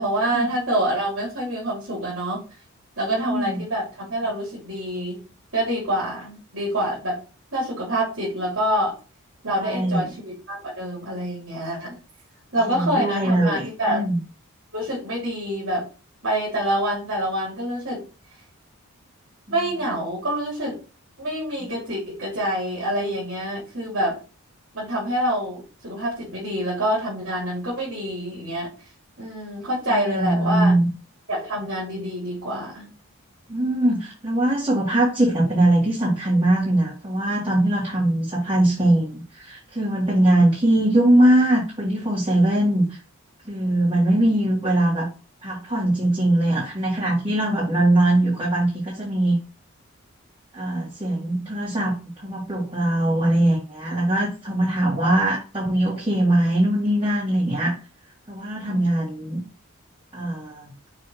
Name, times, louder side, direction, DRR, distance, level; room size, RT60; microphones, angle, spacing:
voice 1, 0.0-2.4 3.0-5.2 5.5-7.2 7.5-9.0 9.4-12.0 12.5-14.0 14.7-15.8 16.2-18.0 19.5-20.8 21.2-24.2 24.7-28.7 29.2-30.7 31.3-32.9 55.0-55.2, right 1 dB, 65° right, -6 dB, 3.0 m, -26 dB
voice 2, 3.1-3.6 9.5-10.0 12.7-14.2 21.7-21.8 29.9-30.9 33.5-43.0 43.5-45.1 45.4-49.4 50.5-57.7 58.3-59.4 60.1-60.7, right 1 dB, 25° right, -6 dB, 1.8 m, -21 dB
6.5 x 2.9 x 5.6 m, 0.33 s
head